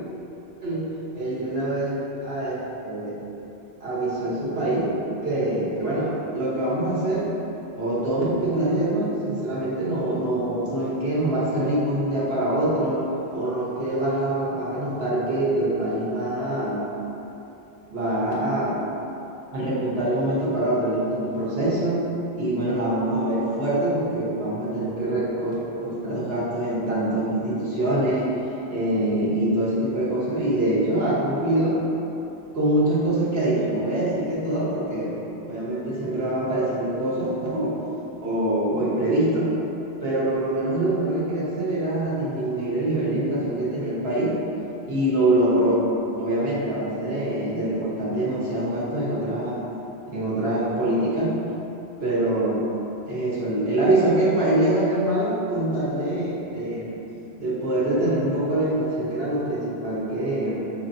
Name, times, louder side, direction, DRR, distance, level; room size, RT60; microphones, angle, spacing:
voice 1, 1.1-3.2 3.8-4.9 5.2-7.3 7.8-13.0 13.3-16.9 17.9-18.8 19.5-22.0 22.3-25.5 25.8-28.3 28.7-31.8 32.5-35.2 35.4-37.8 38.2-39.5 40.0-44.4 44.9-45.8 46.2-49.7 50.1-51.4 52.0-52.6 53.1-56.9 57.4-60.6, right 1 dB, 75° right, -8 dB, 1.4 m, -24 dB
6.4 x 3.0 x 2.6 m, 2.9 s
omnidirectional pair, 1.1 m